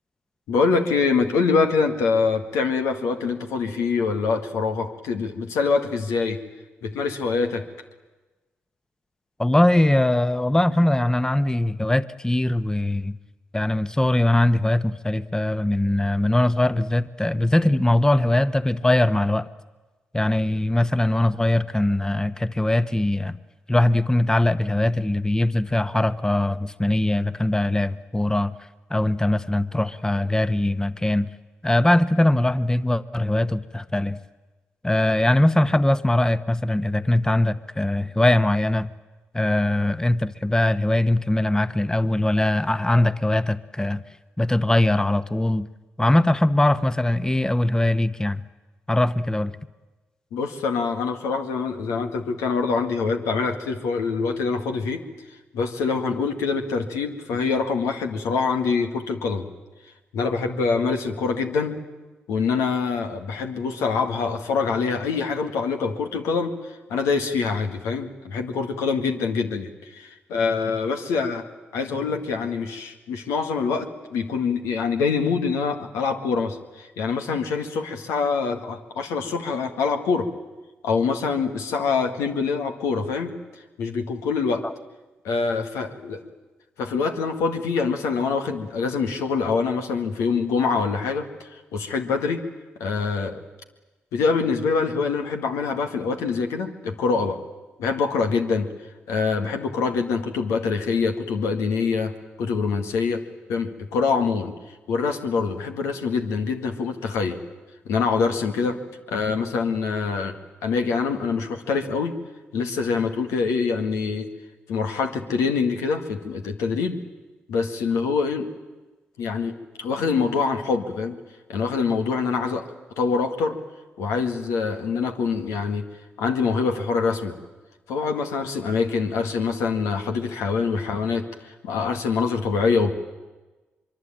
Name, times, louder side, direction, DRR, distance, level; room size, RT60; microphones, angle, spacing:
voice 1, 0.5-6.4 6.8-7.6 50.3-55.0 55.5-59.5 60.1-61.8 62.3-71.4 71.7-80.3 80.8-83.3 83.8-84.6 85.2-86.2 86.8-92.4 92.8-93.4 94.1-97.4 97.8-98.7 99.1-102.1 102.4-103.2 103.5-104.5 104.9-107.4 107.9-108.8 109.1-110.4 110.6-112.2 112.5-114.3 114.7-117.0 117.5-118.5 119.2-121.2 121.5-122.7 123.0-123.6 124.0-125.9 126.2-127.3 127.9-132.9, left 5 dB, 90° left, 5 dB, 1.9 m, -25 dB
voice 2, 9.4-13.1 13.5-19.5 20.1-23.4 23.7-28.5 28.9-31.3 31.6-34.2 34.8-38.9 39.3-44.0 44.4-45.7 46.0-48.4 48.9-49.6 84.6-84.7, left 1 dB, 15° left, 13 dB, 1.0 m, -21 dB
24.0 x 23.0 x 9.0 m, 1.2 s
supercardioid pair, 50°, 5 cm